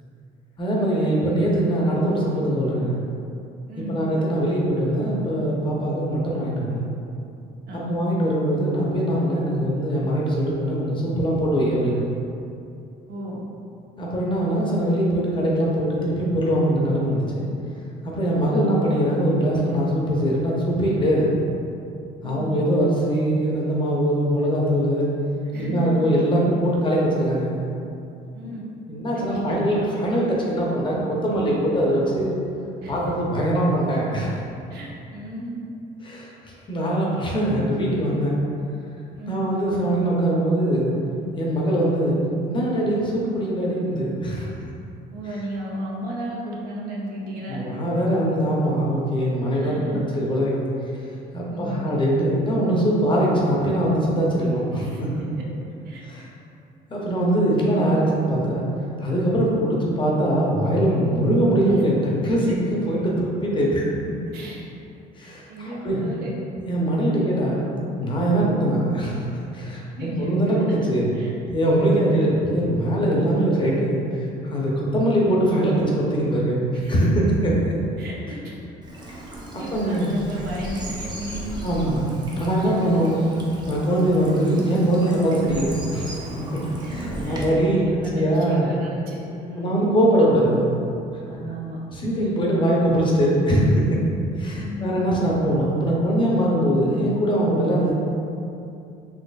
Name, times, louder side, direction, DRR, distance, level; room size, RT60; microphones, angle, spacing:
voice 1, 0.6-3.0 3.9-6.9 7.9-12.1 14.0-17.5 18.1-21.4 22.2-25.1 25.6-27.6 28.9-32.4 32.9-34.4 36.0-36.3 36.7-38.4 39.3-41.0 41.4-42.2 42.5-44.5 47.5-50.7 51.3-55.1 56.1-56.2 56.9-58.7 59.0-64.2 65.2-66.0 66.6-67.6 68.0-69.3 69.5-71.1 71.5-74.0 74.4-76.6 76.9-77.7 79.1-79.2 79.7-80.1 81.6-82.0 82.4-83.2 83.7-86.6 86.9-87.8 88.1-88.7 89.6-90.7 92.0-94.0 94.4-97.9, right 1 dB, 30° left, -4 dB, 0.7 m, -22 dB
voice 2, 3.7-4.0 7.7-8.0 13.1-13.4 18.4-18.7 22.2-22.5 25.5-26.1 28.3-28.6 29.1-29.7 32.8-33.0 34.7-35.6 39.2-39.4 45.1-47.7 49.6-50.0 51.5-51.9 54.7-55.0 55.4-55.5 55.8-56.1 62.4-62.5 64.3-64.6 65.5-66.3 67.0-67.2 70.0-71.3 76.7-77.0 78.0-78.5 79.5-81.7 86.8-87.5 87.8-89.8 91.2-91.8 94.5-95.0, right 1 dB, 70° right, -3 dB, 0.7 m, -34 dB
Bird vocalization bird call bird song / Stream, 78.8-87.4, right 1 dB, 25° right, 0.5 m, -36 dB
4.0 x 2.9 x 2.3 m, 2.6 s
cardioid pair, 110°, 17 cm